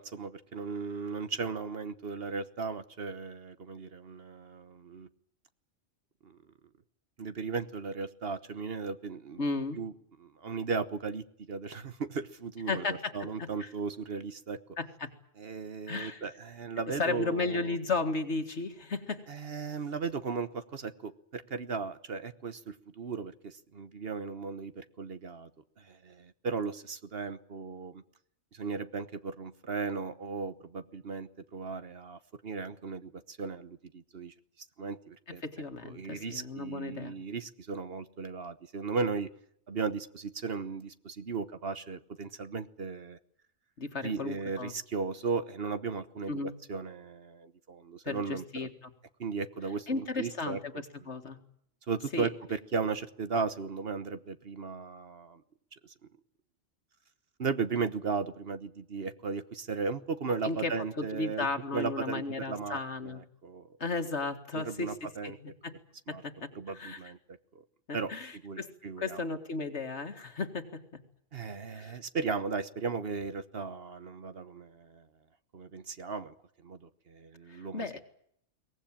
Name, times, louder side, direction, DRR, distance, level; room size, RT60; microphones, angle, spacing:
voice 1, 0.0-5.1 6.2-6.4 7.2-9.4 9.7-9.9 10.2-14.6 15.4-17.8 19.3-25.5 25.8-28.0 28.5-34.3 34.8-35.4 35.8-39.3 39.7-43.2 44.0-48.4 49.2-50.8 51.9-55.4 55.7-55.9 57.4-61.5 61.7-63.7 64.5-65.4 66.1-66.2 66.5-67.2 67.9-68.1 68.4-69.2 71.3-75.1 75.5-76.3 76.6-78.0, right 5 dB, 55° right, 12 dB, 1.3 m, -36 dB
voice 2, 9.4-9.8 12.7-13.1 13.4-13.7 14.8-15.1 15.9-16.2 17.0-19.3 35.4-37.1 43.8-44.7 46.3-46.5 48.0-48.9 49.9-50.7 51.1-51.4 52.1-52.3 60.4-60.7 61.0-63.2 63.8-65.8 66.1-66.5 66.7-67.1 67.9-68.7 69.0-70.8 71.7-72.0 77.5-78.0, left 3 dB, 60° left, 7 dB, 2.3 m, -34 dB
23.0 x 19.0 x 8.8 m, 0.70 s
omnidirectional pair, 1.3 m